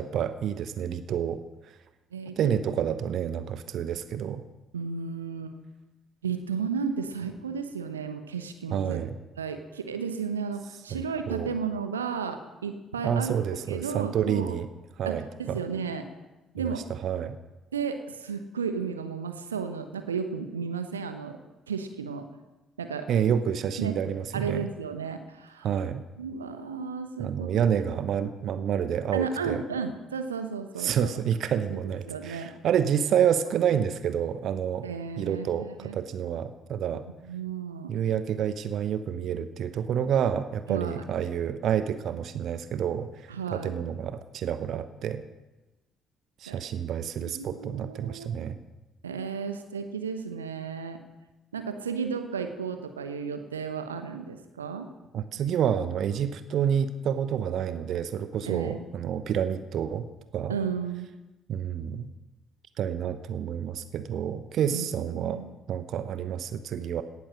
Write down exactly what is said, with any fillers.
やっぱいいですね、離島。アテネとかだとね、なんか普通ですけど。うーん、離島なんて最高ですよね。もう景色も絶はい。対綺麗ですよね。あの最白い建高。物がいっぱいあ、あるそうです、そうです。サンけど、トリーニ、こう、あはい、とですか、よね。でも、いました。はい。で、すっごい海がもう真っ青の、なんかよく見ませんあの景色の、なんかえーよく写真でね、ありますあれでよね。すよね。はい。うわー、すあの、屋根ごい。がま、まん丸でうん青くて、うんうん。そうそうそうそうそうそう、いかにもないです。よね。あれ実際は少ないんですけど、あの、色とえ形のは。ただ、ー、うん。夕焼けが一番よく見えるっていうところが、やっぱりああはい。いう、あえてかもしれないですけど、建はい。物がちらほらあって、写真映えするスポットになってましたね。えー、素敵ですね。なんか次どっか行こうとかいう予定はあるんですか？あ、次はあのエジプトに行ったことがないので、それこそあえのピラミッドとー、うか、ん。うん、行きたいなと思いますけど、ケイスさんは何かあります次は？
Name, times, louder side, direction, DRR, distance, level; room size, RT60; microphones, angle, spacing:
voice 1, 0.0-1.8 2.4-4.4 8.7-9.2 10.9-11.5 13.0-14.7 15.0-15.6 16.6-17.4 23.1-24.6 25.6-26.0 27.2-29.6 30.8-34.9 35.2-37.0 37.9-45.2 46.4-48.6 55.1-60.1 60.3-60.6 61.5-62.1 62.8-65.4 65.7-67.0, right 8 dB, 55° right, 12 dB, 0.9 m, -29 dB
voice 2, 4.7-5.5 6.2-9.0 9.4-13.3 13.7-14.6 15.0-16.1 16.5-16.8 17.7-21.4 21.7-22.3 22.8-23.1 23.8-23.9 24.3-25.7 26.2-27.5 29.1-31.1 31.7-32.5 34.8-36.0 37.2-37.9 40.7-41.0 43.3-43.7 46.5-46.6 47.2-48.3 49.0-51.0 51.5-54.9 58.5-58.8 60.5-61.1 64.7-64.8 65.1-65.5, right 6 dB, 80° right, 8 dB, 1.0 m, -33 dB
18.0 x 12.5 x 6.3 m, 1.1 s
figure-of-eight pair, 45°, 0 cm